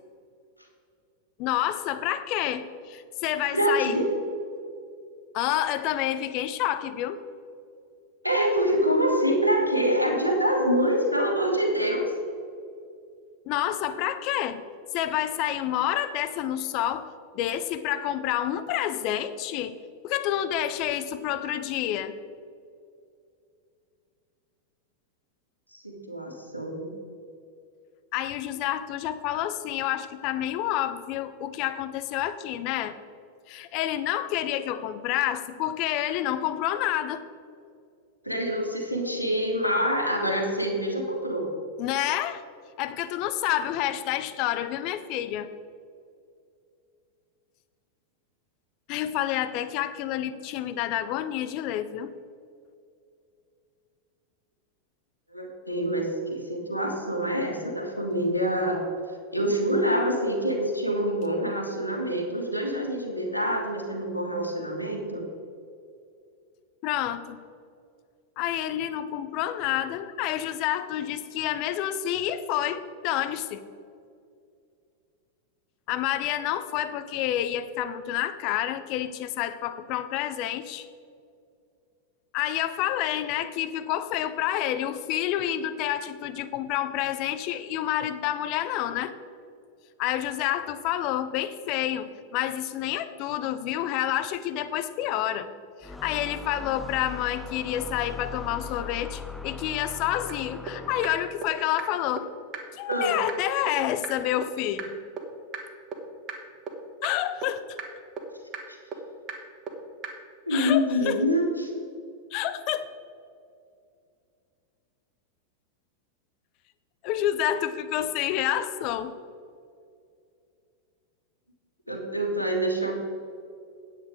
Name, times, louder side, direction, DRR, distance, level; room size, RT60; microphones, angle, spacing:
voice 1, 1.4-3.9 5.3-7.2 13.5-14.6 14.9-17.1 17.3-19.8 20.0-22.1 28.1-32.9 33.5-37.2 41.8-42.4 42.8-45.5 48.9-52.1 66.8-67.4 68.4-73.6 75.9-80.9 82.3-89.1 90.0-95.5 95.8-102.3 102.7-105.0 107.0-107.8 110.5-111.2 112.3-112.9 117.0-119.1, left 12 dB, 40° left, 11 dB, 0.6 m, -28 dB
voice 2, 3.5-4.1 8.2-12.1 25.7-26.9 38.2-41.5 55.3-58.8 59.3-65.3 102.9-103.1 110.5-111.7 121.9-122.9, equal, 90° right, 1 dB, 1.4 m, -26 dB
sound 1, 95.8-101.5, left 4 dB, 5° left, 0.4 m, -40 dB
sound 2, 100.3-100.4 100.7-100.8 101.0-101.1 101.4-101.5 101.8-101.9 102.2-102.3 102.5-102.6 102.9-103.0 103.3-103.4 103.7-103.8 104.0-104.1 104.4-104.5 104.8-104.9 105.2-105.3 105.5-105.6 105.9-106.0 106.3-106.4 106.7-106.8 107.0-107.1 107.4-107.5 107.8-107.9 108.2-108.3 108.5-108.6 108.9-109.0 109.3-109.4 109.7-109.8 110.0-110.1, right 7 dB, 30° right, 1.5 m, -34 dB
9.4 x 8.2 x 4.7 m, 2.4 s
figure-of-eight pair, 90°, 0 cm